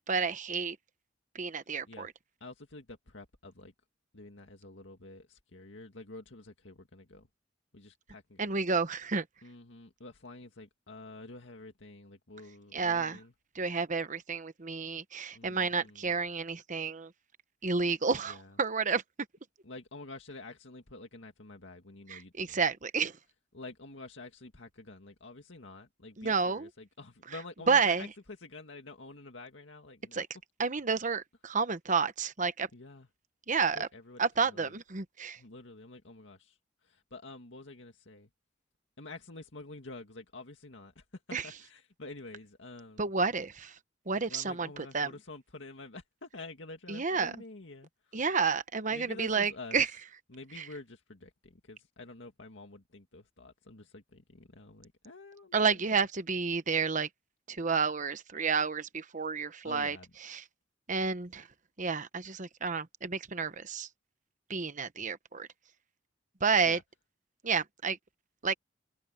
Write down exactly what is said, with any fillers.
but I hate being at the Yeah. airport. I also feel like the prep of like doing that is a little bit scarier. Like road trip is like, hey, we're gonna go. We just pack and And go. we go, Mm-hmm. But flying is like, uh, do I have everything? Like, whoa, you know what I yeah, mean? do I have everything with me? Am I not Mm-hmm. carrying anything illegal Yeah. or whatever? Like, oh my gosh, did I accidentally put like a knife in my bag when you know you didn't? Exactly. Like, oh my gosh, I actually pack a gun. Like, obviously not. Like, be No, serious. Like, oh, but I'm like, oh my gosh, did I but actually place a gun that I don't own in a bag right now? Like, it's no. like, I mean, those are common thoughts. Like, I've, Yeah. I feel yeah, like everybody, I've thought them. literally, literally. I'm like, oh my gosh. But um, what was I gonna say? Am I accidentally smuggling drugs? Like, obviously not. But anyways, um, But what if? What if well, I'm like, someone oh my put gosh, what them? if someone put it in my bag and they're trying to Yeah, frame me? yeah. Am I Maybe gonna be that's just like, us. Maybe we're just projecting, because I don't know if my mom would think those thoughts. I'm just like thinking it now. I'm like, I don't or like you know. have to be there like two hours, three hours before your Oh yeah, flight? And yeah, I just like, I don't know. It makes me nervous being at the airport. yeah. But yeah, I like.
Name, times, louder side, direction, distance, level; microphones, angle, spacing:
voice 1, 0.1-0.8 1.3-2.1 8.4-9.2 12.7-13.2 13.5-17.1 17.6-19.0 22.1-23.2 26.2-26.7 27.7-28.1 30.1-30.3 30.6-32.7 33.5-33.9 34.2-35.4 41.3-41.5 43.0-43.8 44.1-45.1 46.9-47.3 48.1-49.9 50.6-50.7 55.5-57.1 57.5-60.0 60.2-60.4 60.9-61.5 61.8-63.9 64.5-65.5 66.4-66.8 67.4-68.0 68.4-68.5, right 5 dB, 45° right, 1.1 m, -30 dB
voice 2, 2.4-3.7 4.1-7.3 7.7-8.5 9.4-13.3 15.3-16.1 18.3-18.6 19.6-22.6 23.5-30.2 32.7-33.1 33.7-34.8 35.3-38.3 39.0-43.1 44.3-48.2 48.9-49.8 50.3-56.1 59.6-60.1 66.6-66.8, left 2 dB, 75° left, 2.1 m, -48 dB
head